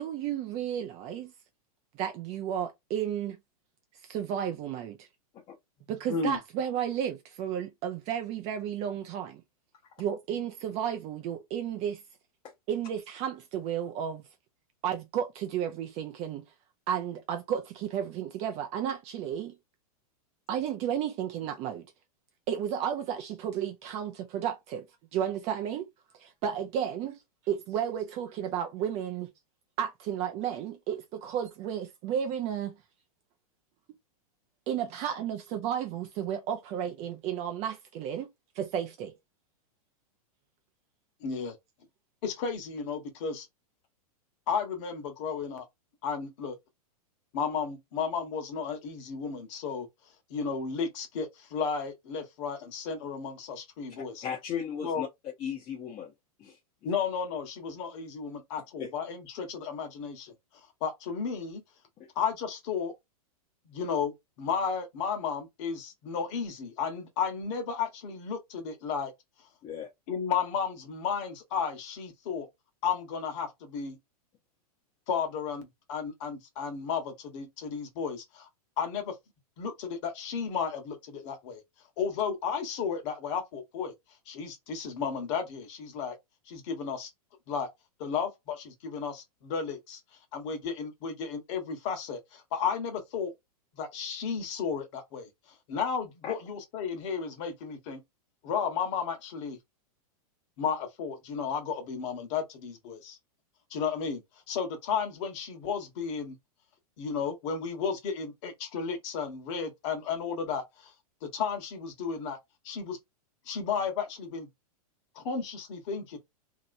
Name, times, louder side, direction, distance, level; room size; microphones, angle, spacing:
voice 1, 0.0-1.3 1.9-3.4 4.0-5.1 5.9-9.4 10.0-12.0 12.7-14.2 14.8-16.4 16.9-19.6 20.5-21.9 22.5-24.9 25.1-25.9 26.2-29.3 29.8-32.7 34.7-38.3 38.5-39.1, right 9 dB, 35° right, 0.5 m, -33 dB
voice 2, 6.1-6.4 41.2-41.5 42.2-43.5 44.5-45.6 46.0-46.5 47.3-49.9 50.3-54.2 54.8-55.0 56.8-60.3 60.8-61.6 62.1-62.9 63.7-69.1 70.1-72.5 72.8-74.0 75.1-78.5 78.8-79.1 79.6-81.6 82.0-83.9 84.3-86.2 86.5-87.1 87.5-87.7 88.0-90.0 90.3-93.3 93.7-95.3 95.7-98.0 98.4-99.6 100.6-103.2 103.7-104.2 104.5-106.4 107.0-110.9 111.2-112.4 112.6-113.0 113.5-114.5 115.1-116.2, left 6 dB, 50° left, 1.2 m, -33 dB
voice 3, 54.2-55.1 55.4-56.1 56.4-56.6 58.8-58.9 62.0-62.1 69.6-69.9 96.2-96.4, left 8 dB, 30° left, 0.8 m, -36 dB
2.9 x 2.9 x 2.5 m
hypercardioid pair, 135°, 19 cm